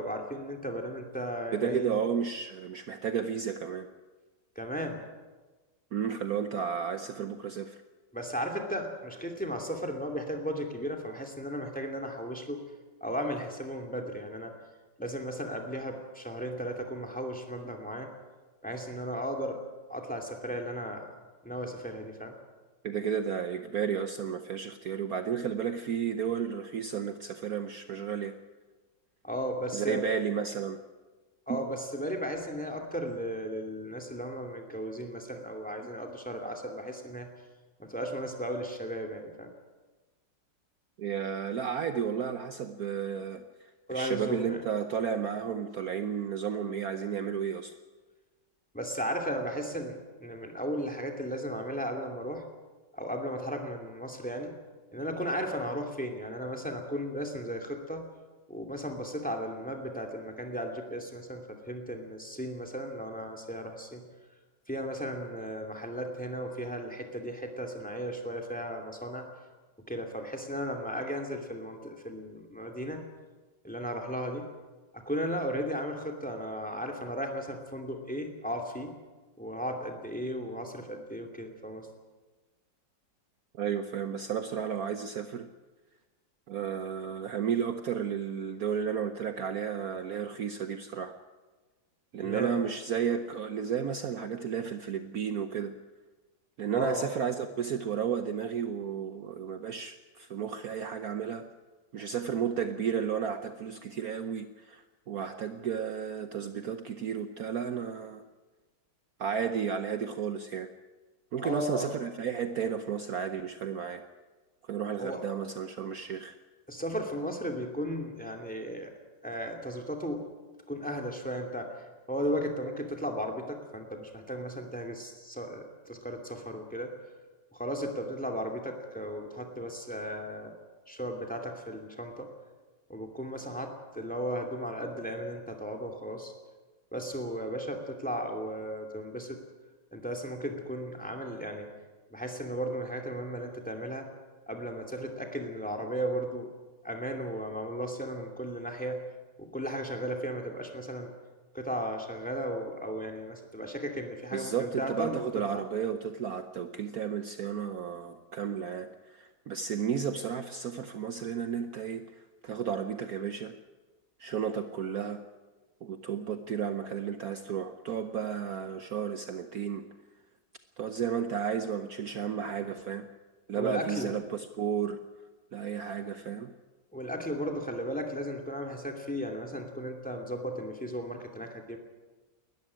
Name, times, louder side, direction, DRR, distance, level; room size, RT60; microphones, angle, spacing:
voice 1, 0.0-1.9 4.6-5.0 8.1-12.6 13.0-14.5 15.0-18.1 18.6-19.6 19.9-21.1 21.4-22.4 29.2-30.1 31.5-37.3 37.8-39.5 43.9-44.6 48.7-52.4 52.9-54.5 54.9-58.0 58.5-64.0 64.7-69.3 69.9-73.0 73.6-74.5 74.9-78.9 79.4-81.9 92.2-92.5 96.7-97.1 111.4-111.9 115.0-115.2 116.7-118.9 119.2-120.3 120.7-126.9 127.5-130.5 130.9-132.3 132.9-136.3 136.9-139.4 139.9-141.7 142.1-144.1 144.5-146.5 146.8-149.0 149.4-151.1 151.5-155.7 173.5-174.1 176.9-181.8, equal, 5° left, 4 dB, 2.5 m, -35 dB
voice 2, 1.5-3.9 5.9-7.8 22.8-28.4 29.7-30.8 31.5-31.7 41.0-47.8 83.5-85.5 86.5-91.1 92.1-95.8 96.6-101.5 101.9-108.2 109.2-110.7 111.3-114.0 114.7-116.3 154.3-163.5 164.2-165.2 165.8-169.9 170.8-173.1 173.5-175.0 175.5-176.5, right 7 dB, 60° right, 8 dB, 1.2 m, -33 dB
20.5 x 13.5 x 9.9 m, 1.3 s
omnidirectional pair, 2.0 m